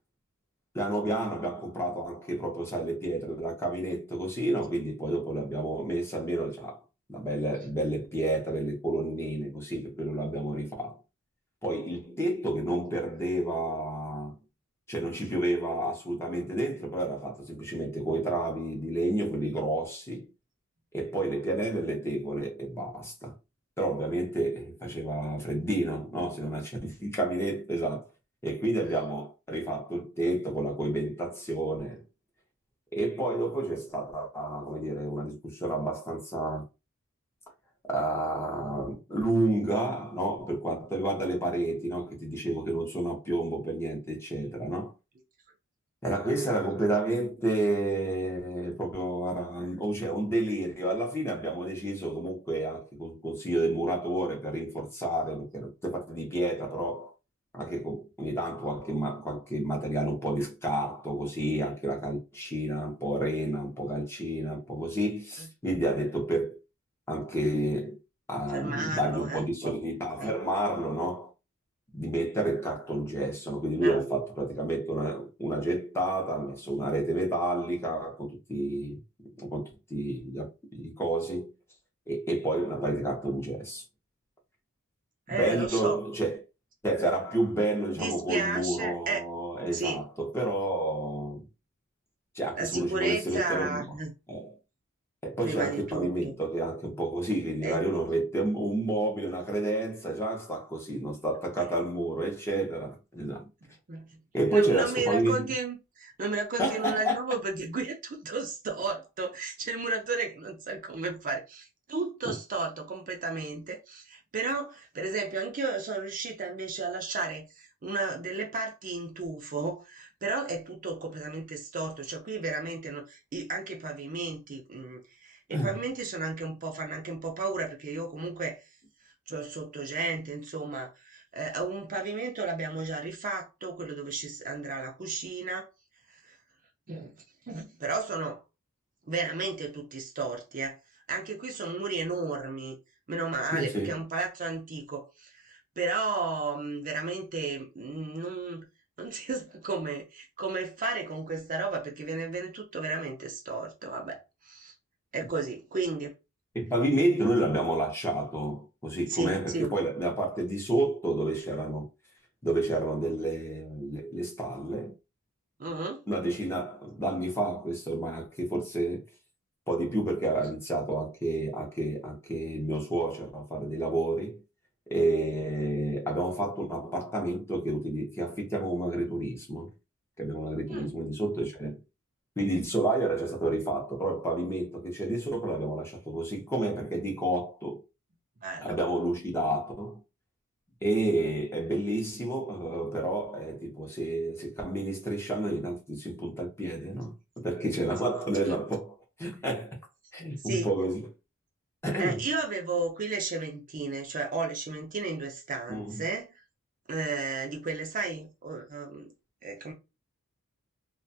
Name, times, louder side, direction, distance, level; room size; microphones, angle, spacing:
voice 1, 0.7-6.8 7.1-11.0 11.6-14.4 14.9-20.3 20.9-23.3 23.8-28.1 28.4-32.0 32.9-36.6 37.9-44.9 46.0-57.1 57.5-66.6 67.1-68.0 68.3-71.3 71.9-79.0 79.4-81.5 82.1-83.8 85.3-86.4 86.8-91.4 92.3-93.8 94.3-94.5 95.2-103.5 104.3-105.4 106.6-107.2 112.2-112.3 125.5-125.7 143.5-144.0 156.5-161.9 162.4-164.9 166.1-169.0 169.7-174.4 174.9-179.7 180.2-181.8 182.4-187.8 188.6-190.0 190.8-199.7 200.1-201.1 201.8-202.2 205.7-206.0, right 1 dB, 10° left, 0.7 m, -30 dB
voice 2, 68.5-69.7 70.2-70.3 73.8-74.0 85.3-86.0 88.0-89.2 89.7-90.0 92.6-94.1 95.4-96.3 97.6-97.9 101.6-101.7 103.9-104.2 104.5-128.6 129.3-135.7 136.9-137.1 137.5-138.4 139.1-140.8 141.1-142.8 143.1-148.6 149.0-154.7 155.1-156.1 159.1-159.7 165.6-166.0 180.7-180.9 188.4-188.8 198.5-198.6 200.4-200.7 202.0-206.3 206.9-209.1 209.4-209.7, right 3 dB, 40° right, 0.5 m, -33 dB
2.5 x 2.2 x 2.6 m
head